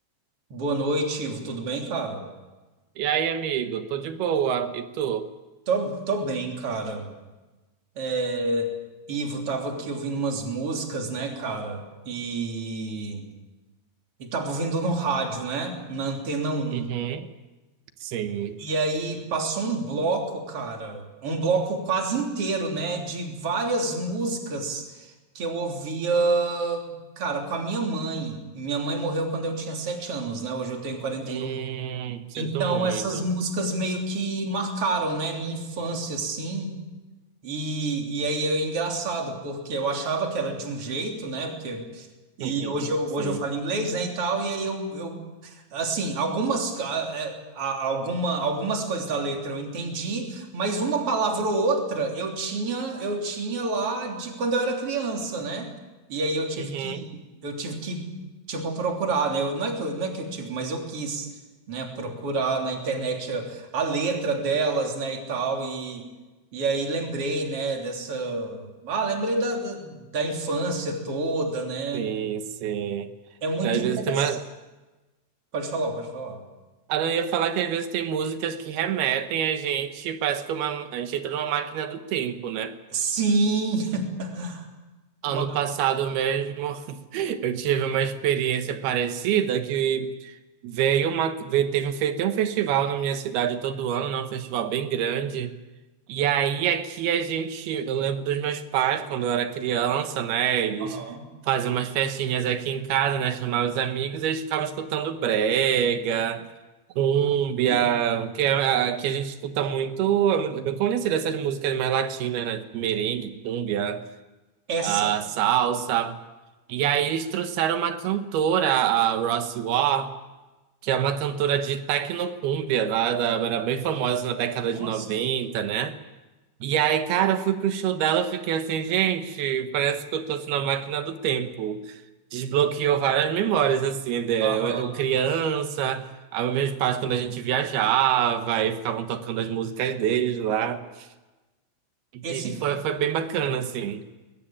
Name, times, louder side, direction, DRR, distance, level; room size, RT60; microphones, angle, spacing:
voice 1, 0.5-2.2 5.7-7.1 8.0-8.8 9.1-13.3 14.2-16.9 18.6-31.5 32.3-36.7 37.4-42.1 42.4-55.7 56.1-58.1 58.5-61.3 61.7-66.0 66.5-72.0 73.4-74.4 75.5-76.4 82.9-84.7 85.3-85.4 100.8-101.2 107.7-107.8 114.7-115.1 124.7-125.3 134.4-134.9 142.2-142.6, right 3 dB, 35° right, 2 dB, 3.6 m, -28 dB
voice 2, 3.0-5.3 16.7-17.3 18.0-18.6 31.3-33.2 42.4-42.9 43.2-43.4 56.7-57.1 71.9-73.1 73.6-74.4 76.9-82.8 85.2-90.4 90.6-95.5 96.1-101.0 101.4-106.5 107.0-114.0 114.8-116.2 116.7-120.2 120.8-126.0 126.6-132.0 132.3-141.1 142.1-144.0, right 9 dB, 70° right, 9 dB, 2.7 m, -26 dB
21.5 x 20.5 x 8.7 m, 1.1 s
omnidirectional pair, 5.6 m